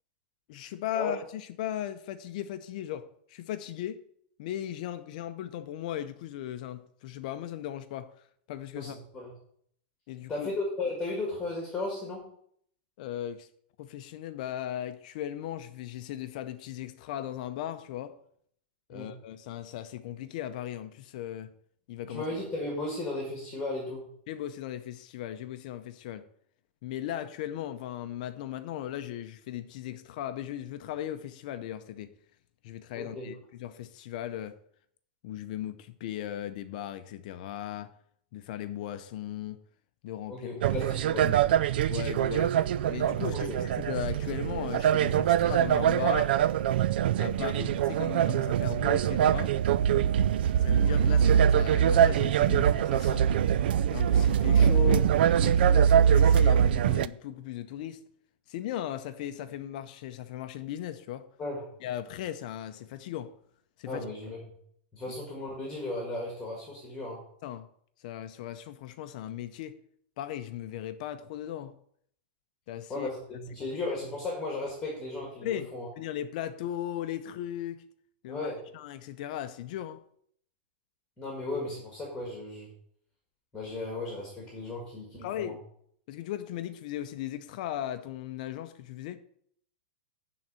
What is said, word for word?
Je suis pas, tu sais, je suis pas fatigué, fatigué, genre, je suis fatigué, mais j'ai un, j'ai un peu le temps pour moi et du coup, je, c'est un- je sais pas, moi ça me dérange pas, pas plus que Non, ça. c'est pas- Et du T'as coup, fait d'autres, t'as eu d'autres expériences sinon? euh, professionnel, bah actuellement, je vais, j'essaie de faire des petits extras dans un bar, tu vois. Euh, Hmm. c'est un- c'est assez compliqué à Paris. En plus, euh, il va Tu commencer. m'avais dit que t'avais bossé dans des festivals et tout. J'ai bossé dans les festivals, j'ai bossé dans le festival. Mais là, actuellement, enfin maintenant, maintenant, là, je, je fais des petits extras. Ben, je, je veux travailler au festival d'ailleurs cet été. Je vais travailler dans des- Ok. plusieurs festivals euh, où je vais m'occuper euh, des bars, et cetera, de faire les boissons, de remplir les. 終点の熱海11時 Ouais, ouais, ouais.58分 Mais の du coup, 到着予du coup,定です。là, actuellement, euh, 熱 je fais 海 des 東海道 extras 線 dans 上り les 方面 bars ななふんの待ち合わせ、à 12 時 Paris. 5 Tu sais, 分 quand, 発、quand t'es en 海 ville, 水パーク T 特急一気に、ça veut dire que là, c'est 終点東京じゅうさんじよんじゅうろっぷんの到着予定です。c'est chaud. 名前の新幹線さんじゅうごふんの待ち合わせ。Beaucoup plus de touristes. C'est bien, hein, ça fait, ça fait marcher, ça fait marcher le business, tu vois. Ouais. Et après, ça, c'est fatigant. C'est Ouais, bah fatigant. j'irai. De toute façon, tout le monde le dit, le- la restauration, c'est dur, hein. Hein. Ça, la restauration, franchement, c'est un métier. Pareil, je me verrais pas trop dedans. Hein. C'est Ouais, bah assez, c'est assez c'est dur, et compliqué. c'est pour ça que moi je respecte les gens qui le font, hein. Tenir les plateaux, les trucs, le Ouais. machin, et cetera. C'est dur, hein. Non, mais ouais, mais c'est pour ça que ouais, je, je, bah, j'ai- ouais, je respecte les gens qui, qui le font, hein. Pareil. Parce que tu vois, toi, tu m'as dit que tu faisais aussi des extras à ton agence que tu faisais.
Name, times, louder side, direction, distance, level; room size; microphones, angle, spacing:
voice 1, 0.5-4.0 4.4-8.1 8.5-8.9 10.1-10.5 13.0-13.5 13.8-18.2 18.9-21.5 21.9-22.2 24.3-26.3 26.8-32.1 32.6-34.6 35.2-37.9 38.3-39.6 40.0-40.5 41.0-41.4 41.9-42.6 42.9-46.4 47.2-49.6 50.6-53.4 53.9-55.1 55.4-58.0 58.5-61.2 61.8-63.4 63.8-64.0 65.1-65.2 67.4-67.7 68.0-69.8 70.2-71.7 72.7-73.1 73.6-73.8 75.4-75.7 76.0-77.8 78.2-80.0 85.2-85.6 86.1-89.2, left 11 dB, 45° left, 0.6 m, -37 dB
voice 2, 8.7-9.3 10.3-12.2 18.9-19.1 22.0-24.1 32.9-33.3 40.3-41.3 43.3-43.6 61.4-61.7 63.9-64.4 64.9-67.2 72.9-75.9 78.3-78.6 81.2-82.7 83.5-85.5, left 2 dB, 5° left, 1.9 m, -35 dB
sound 1, 40.6-57.1, right 9 dB, 65° right, 0.4 m, -23 dB
10.5 x 3.9 x 7.4 m
supercardioid pair, 170°, 6 cm